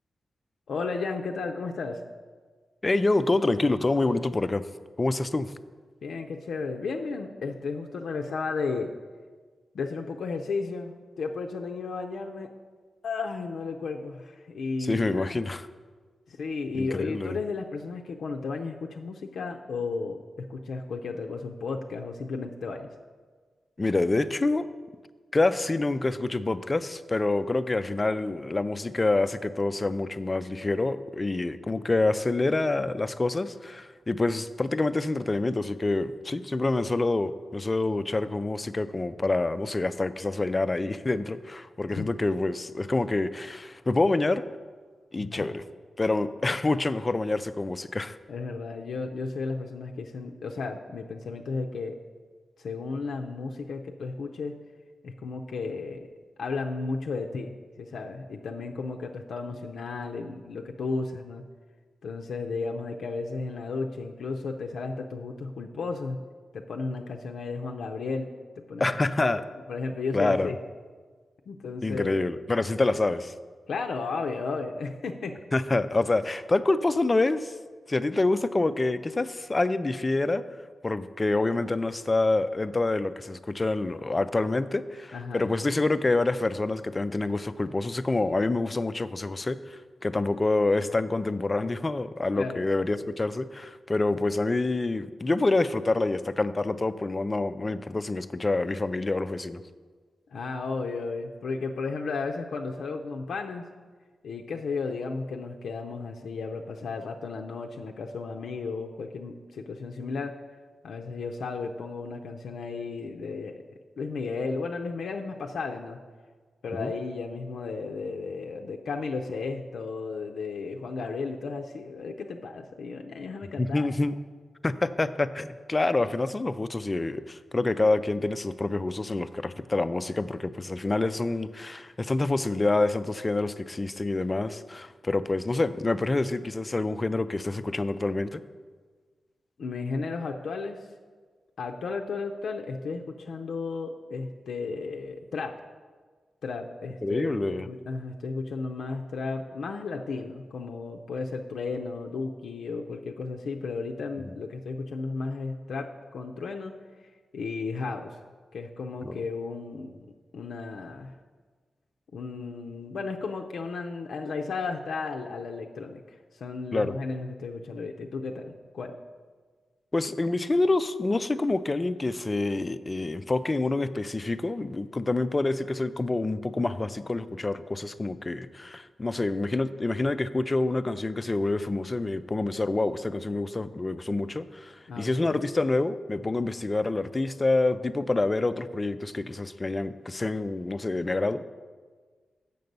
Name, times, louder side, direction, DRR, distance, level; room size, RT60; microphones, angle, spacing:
voice 1, 0.7-2.0 6.0-8.9 9.7-12.5 13.0-15.4 16.3-22.9 41.9-42.1 45.2-45.5 48.3-52.0 52.6-54.6 55.0-56.1 56.4-61.4 62.0-66.2 66.5-68.3 68.7-69.3 69.7-70.6 71.5-72.1 72.7-72.8 73.7-75.4 85.1-85.5 92.4-92.6 100.3-103.6 104.2-110.3 110.8-113.6 114.0-116.0 116.6-123.9 139.6-140.8 141.6-145.5 146.4-156.7 157.3-158.2 158.5-160.1 160.3-161.1 162.1-169.0 184.9-185.4, left 4 dB, 80° left, 2 dB, 0.5 m, -34 dB
voice 2, 2.8-4.6 5.0-5.5 14.8-15.7 16.7-17.4 23.8-24.7 25.3-44.4 45.1-45.6 46.0-48.2 68.8-69.4 70.1-70.5 71.8-73.3 75.5-77.5 77.9-80.4 80.8-99.6 116.8-116.9 123.6-124.2 124.6-138.4 147.0-147.7 159.0-159.2 166.7-167.0 169.9-191.5, left 2 dB, 25° left, 13 dB, 0.3 m, -27 dB
7.9 x 6.7 x 5.3 m, 1.5 s
wide cardioid pair, 140°, 0 cm